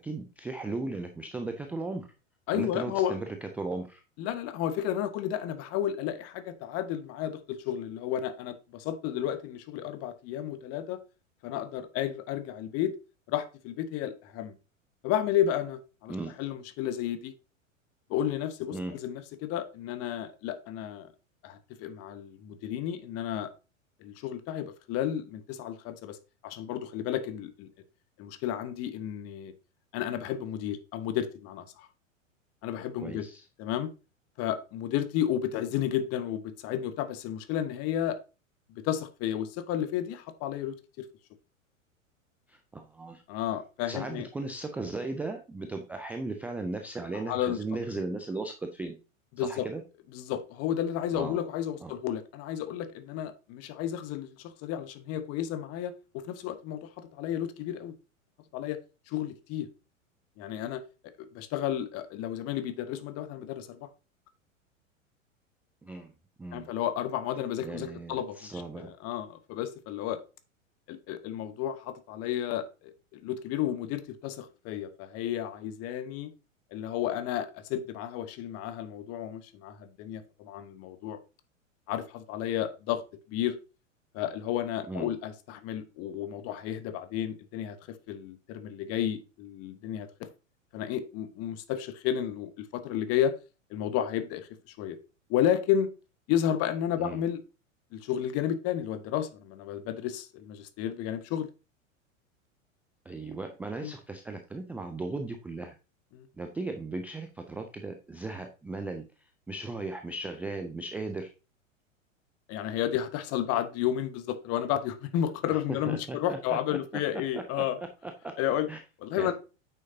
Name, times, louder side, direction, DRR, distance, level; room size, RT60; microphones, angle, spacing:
voice 1, 0.0-2.1 2.5-4.0 16.1-16.3 18.7-18.9 33.0-33.4 42.5-43.2 43.8-49.0 49.4-49.8 51.1-51.4 51.8-51.9 65.8-66.1 66.4-66.7 67.6-68.9 84.9-85.1 97.0-97.2 103.1-105.8 106.4-109.0 109.5-111.3 115.7-117.6 118.0-118.3 118.7-118.8 119.2-119.3, right 3 dB, 5° right, 5 dB, 0.3 m, -37 dB
voice 2, 2.5-3.2 4.2-11.0 11.4-12.9 13.3-14.5 15.0-17.3 18.1-21.1 21.4-23.5 24.0-26.2 26.4-27.7 28.2-29.5 29.9-31.9 32.6-33.3 33.6-33.9 34.4-38.2 38.8-41.0 43.3-44.3 47.1-47.6 49.4-49.7 50.1-57.9 58.5-58.8 59.1-59.7 60.4-60.8 61.2-63.9 66.5-70.2 70.9-76.3 76.7-81.2 81.9-83.0 83.3-83.6 84.1-90.3 90.7-93.3 93.7-94.5 94.8-95.0 95.3-95.9 96.3-97.4 97.9-101.5 103.8-103.9 106.1-106.3 112.5-117.8 118.4-118.7 119.0-119.3, left 10 dB, 35° left, 11 dB, 1.1 m, -32 dB
8.7 x 6.4 x 2.7 m, 0.31 s
figure-of-eight pair, 95°, 40 cm